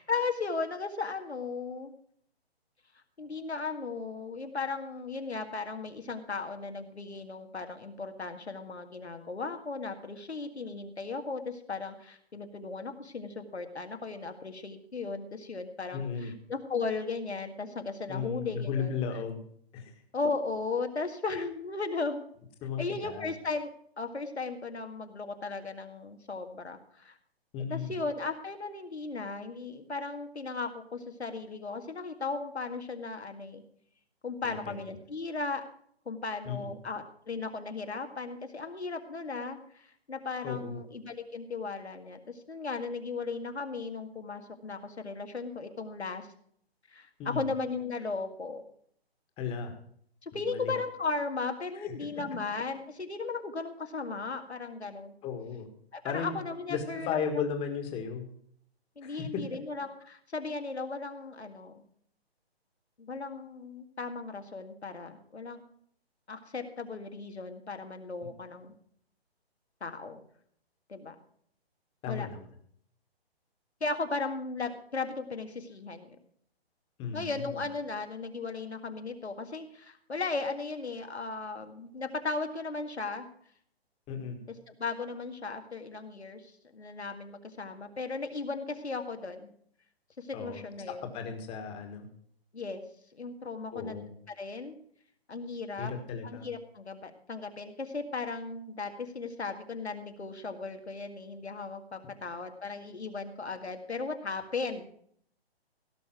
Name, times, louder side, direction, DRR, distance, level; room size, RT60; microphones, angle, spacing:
voice 1, 0.0-1.9 3.2-18.9 20.1-22.2 22.8-23.7 24.0-27.2 27.7-33.6 34.2-35.6 36.1-46.3 46.9-48.6 50.2-55.1 55.9-57.4 59.0-61.8 63.0-65.6 66.3-68.8 69.8-70.2 70.9-71.2 72.1-72.3 73.8-76.2 77.1-83.3 84.7-89.5 90.2-91.1 92.5-92.8 93.1-94.0 94.4-94.7 95.3-95.9 96.2-105.0, left 4 dB, 85° left, 6 dB, 2.0 m, -36 dB
voice 2, 15.9-16.3 18.1-19.4 19.7-19.9 22.6-23.3 27.5-27.9 34.4-34.7 36.4-36.7 40.4-40.8 47.2-47.4 49.4-49.7 50.3-50.7 51.8-51.9 55.2-55.7 56.0-56.4 56.7-58.3 59.0-59.4 72.0-72.4 77.0-77.7 84.1-84.4 90.3-90.6 90.9-92.1 93.7-94.1 95.8-96.5, left 6 dB, 15° left, 6 dB, 1.6 m, -35 dB
16.5 x 6.7 x 5.9 m, 0.64 s
figure-of-eight pair, 140°, 32 cm